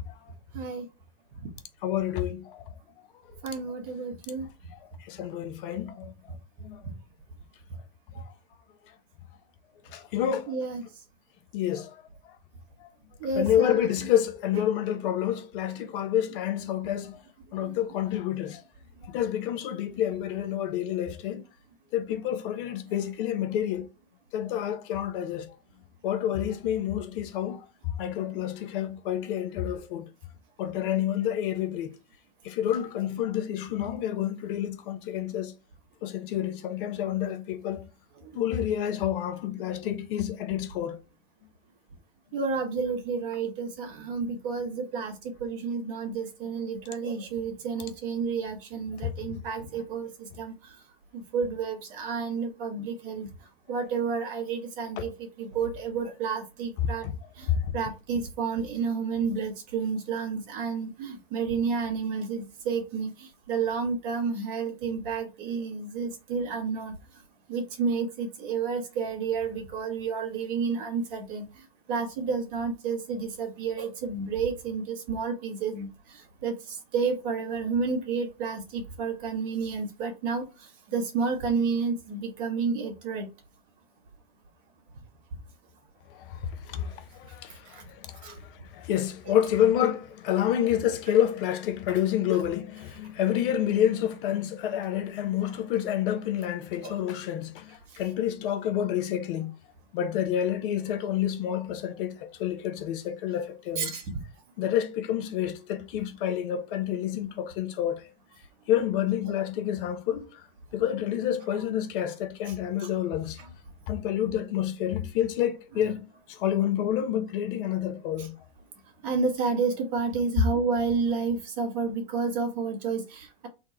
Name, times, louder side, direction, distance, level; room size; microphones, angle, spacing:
voice 1, 0.5-0.8 3.4-4.5 10.5-10.9 13.2-13.9 17.6-17.8 42.3-45.1 45.4-50.8 51.1-53.3 53.7-57.1 57.4-66.9 67.5-71.4 71.9-80.4 80.9-83.3 87.7-87.8 88.2-88.4 89.2-89.3 96.8-96.9 103.8-104.0 112.5-112.6 112.8-112.9 113.4-113.5 118.2-118.3 119.0-123.5, right 5 dB, 60° right, 1.5 m, -30 dB
voice 2, 1.8-2.6 5.1-6.1 6.6-6.8 8.2-8.3 9.9-10.5 11.5-12.0 12.8-12.9 13.4-17.2 17.5-18.6 19.1-21.4 21.9-23.9 24.3-25.5 26.0-30.1 30.6-31.9 32.4-35.5 36.0-37.9 38.3-41.0 49.0-49.1 55.0-55.1 57.0-57.1 57.5-57.7 86.1-86.4 86.7-88.4 88.7-99.5 99.9-103.9 104.6-108.1 108.7-110.4 110.7-113.4 113.9-116.0 116.3-118.3, left 10 dB, 60° left, 0.7 m, -28 dB
3.6 x 2.3 x 4.4 m
hypercardioid pair, 105°, 30 cm